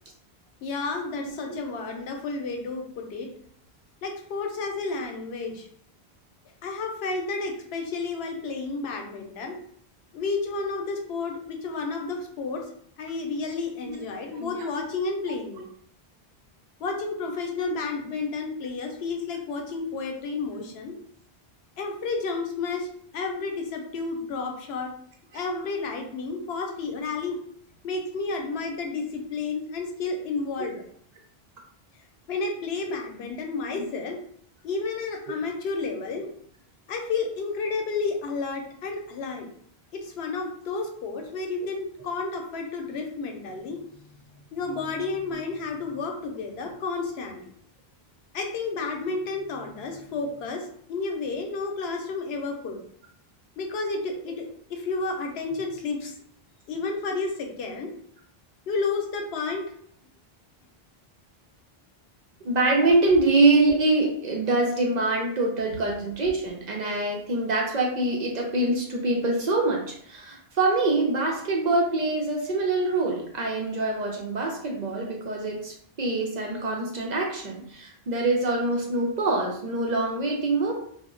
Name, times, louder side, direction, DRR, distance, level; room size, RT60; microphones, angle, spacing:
voice 1, 0.6-3.3 4.0-5.7 6.6-9.6 10.1-12.6 13.0-15.7 16.8-21.0 21.8-22.9 23.1-24.9 25.3-27.4 27.8-30.8 32.3-34.2 34.6-36.3 36.9-39.5 39.9-43.8 44.5-47.4 48.3-52.8 53.6-54.4 54.7-56.2 56.7-57.9 58.7-59.6, left 4 dB, 90° left, 3 dB, 0.8 m, -31 dB
voice 2, 62.4-80.8, right 2 dB, 55° right, 0 dB, 0.5 m, -24 dB
2.1 x 2.1 x 3.6 m, 0.64 s
omnidirectional pair, 1.0 m